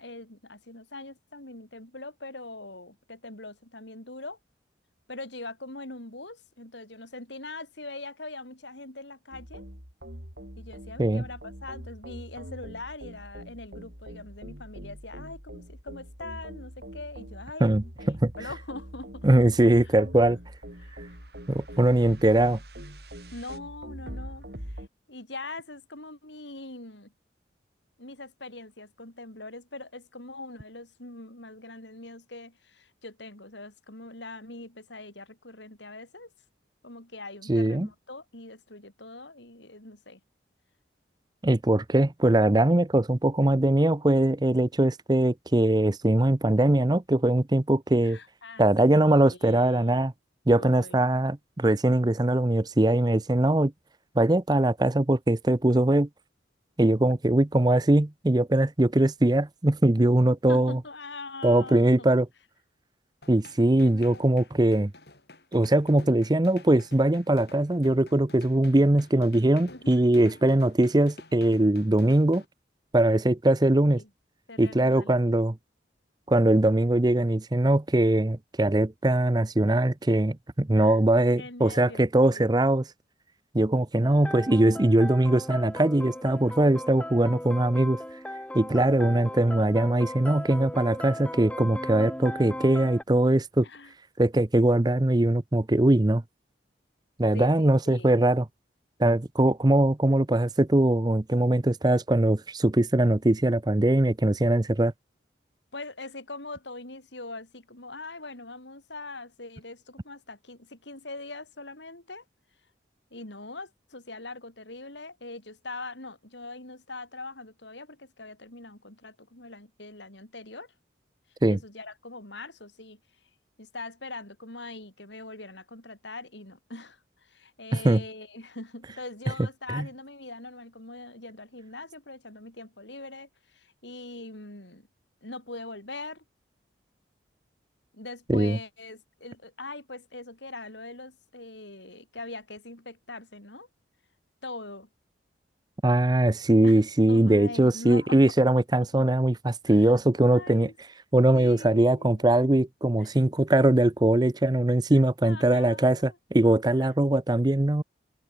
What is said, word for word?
eh, hace unos años también tembló, pero que tembló también duro, pero yo iba como en un bus, entonces yo no sentí nada, sí veía que había mucha gente en la calle y yo decía, ¿qué Sí, habrá pasado? Entonces vi el celular y era en el grupo, digamos, de mi familia, decía, ay, ¿cómo, si- cómo están? No sé qué, y yo, ay, tembló. sí, tal cual. Uno ni enterado. No, no, no. Y ya, eso es como mi, mis experiencias con temblores, pero es como uno de los mm, más grandes miedos que yo tengo, o sea, es como la, mi pesadilla recurrente a veces, como que hay un Sí. terremoto y destruye todo y eh, no sé. ¿Y por qué? Pues la verdad a mí me causó un poco más de miedo fue el hecho este que estuvimos en pandemia, ¿no? Que fue un tiempo que Ah, la verdad yo no me lo esperaba de la sí. nada. Yo apenas Uy, estaba recién ingresando a la universidad y me decían, no, vaya para la casa porque esto se puso feo. Y yo como que, uy, ¿cómo así? Y yo apenas, yo quiero estudiar. Y yo uno todo, todo ah, oprimido y paro. Y sí, yo como que, o sea, como que le decían, no, pues vayan para la casa. Yo recuerdo que eso fue un viernes que nos dijeron ujú, y esperen noticias el domingo para ver si hay clase el lunes. sí, te Y claro, reorganizas. cuando, cuando el domingo llegan y dicen, no, que, que alerta nacional, que no va a haber, Qué o sea, que nervios. todos cerrados. Yo como que no, pues, y yo, y yo el domingo estaba en la calle, yo estaba por fuera, yo estaba jugando con unos amigos. Y claro, una entonces me llama y dice, no, que venga para la casa, que como que va a haber toque de queda y todo esto, de que hay que guardarnos y uno como que, uy, no, la Sí, verdad, sí, no sé, fue sí. raro. Ta- ¿Cómo, cómo, cómo lo pasaste tú? ¿O en qué momento estabas cuando supiste la noticia de la pandemia, que nos iban a encerrar? Pues es que como todo inició así como, ay, bueno, vamos a hacer esto como hasta quince quince días solamente. Y no, eso sí largo, terrible. Eh, yo estaba, no, yo ahí no estaba trabajando todavía porque es que había terminado un contrato como el año, el año anterior. Sí, Eso ya era como marzo, sí. Yo estaba esperando como ahí que me volvieran a contratar y no. Eh, entonces yo estaba haciendo mi vida normal como yendo al gimnasio, aprovechando mi tiempo libre y mm, no pude volver. sí, Después, el- ay, pues eso que era lo de los eh, que había que desinfectarse, ¿no? Todo. ah, sí, sí, de Ay, hecho no. sí, y eso era muy cansón, era muy fastidioso que uno tenía, Ay, uno medio salía a sí. comprar algo y como cinco tarros de alcohol le echan uno encima para entrar a la Ajá. casa y botar la ropa también, ¿no?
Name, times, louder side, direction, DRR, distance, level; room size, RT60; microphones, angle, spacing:
voice 1, 0.0-4.4 5.1-9.6 10.6-19.3 19.8-20.0 20.8-20.9 23.3-27.1 28.0-36.3 36.8-40.2 48.0-48.6 48.9-50.0 50.5-51.0 60.5-62.1 63.8-64.3 69.7-70.0 74.0-74.1 74.5-75.4 80.7-81.0 81.4-82.5 93.6-93.9 97.3-98.2 105.7-112.2 113.1-120.7 121.5-123.0 123.6-134.9 135.2-136.2 137.9-143.7 144.4-144.9 146.6-146.8 147.1-148.2 148.5-149.1 149.7-150.7 151.3-152.3 153.0-153.2 154.9-156.2 156.8-156.9, left 2 dB, 75° left, 6.0 m, -42 dB
sound 1, 9.3-24.9, equal, 60° right, 6.4 m, -43 dB
voice 2, 17.6-18.3 19.2-20.4 21.5-22.6 37.5-37.9 41.4-48.2 48.6-50.1 50.5-53.7 54.2-56.1 56.8-60.8 61.4-62.3 63.3-64.9 65.5-72.4 72.9-74.0 74.6-75.5 76.3-82.8 83.5-88.0 88.5-93.7 94.2-96.2 97.2-98.4 99.0-104.9 121.4-121.6 127.7-128.0 129.7-129.8 138.3-138.6 145.8-150.7 151.1-157.8, right 1 dB, 20° right, 0.6 m, -21 dB
sound 2, 63.2-72.4, left 2 dB, 60° left, 7.6 m, -50 dB
sound 3, 84.0-93.0, left 1 dB, 5° left, 3.3 m, -38 dB
open air
head